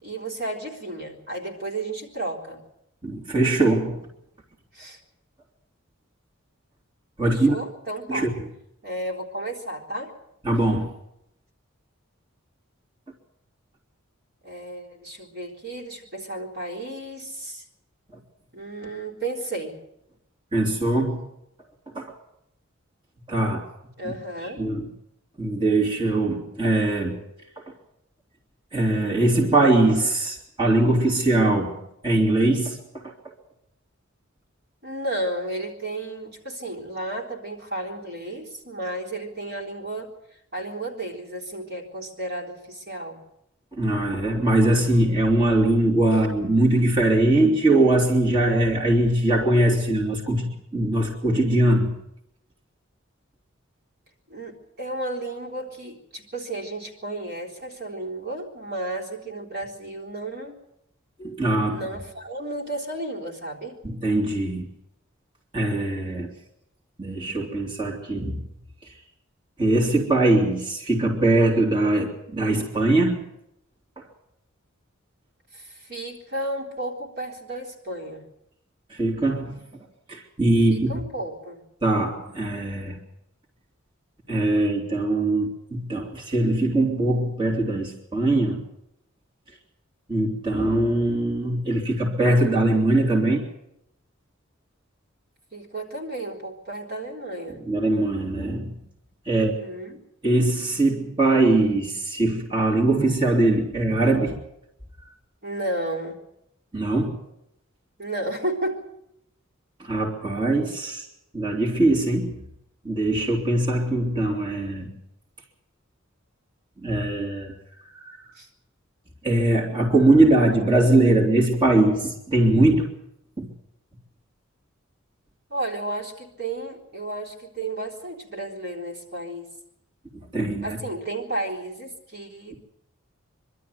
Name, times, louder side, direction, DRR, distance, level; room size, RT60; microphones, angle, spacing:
voice 1, 0.0-2.6 4.7-5.0 7.2-8.3 8.8-10.1 14.4-17.6 18.5-19.8 24.0-24.7 34.8-43.2 54.3-60.6 61.7-63.7 75.5-78.2 80.7-81.6 95.5-97.6 99.3-100.0 105.4-106.2 108.0-108.8 118.4-118.5 125.5-129.4 130.6-132.6, right 1 dB, 50° right, 0 dB, 3.7 m, -33 dB
voice 2, 3.0-4.1 7.2-7.6 8.1-8.3 10.4-10.9 20.5-21.2 21.9-22.1 23.3-23.6 24.0-24.1 24.6-24.9 25.4-27.2 28.7-32.8 43.8-52.0 61.2-61.8 63.8-64.7 65.5-66.3 67.0-68.4 69.6-73.2 78.9-79.6 80.1-81.0 81.8-83.0 84.3-88.6 90.1-93.4 97.7-98.8 99.2-99.5 100.2-104.4 106.7-107.2 109.8-111.1 111.3-112.4 112.8-114.9 116.8-117.5 118.0-118.2 119.2-123.0 123.4-123.5 130.3-130.8, right 2 dB, 25° right, -2 dB, 3.1 m, -21 dB
24.0 x 12.5 x 9.4 m, 0.82 s
head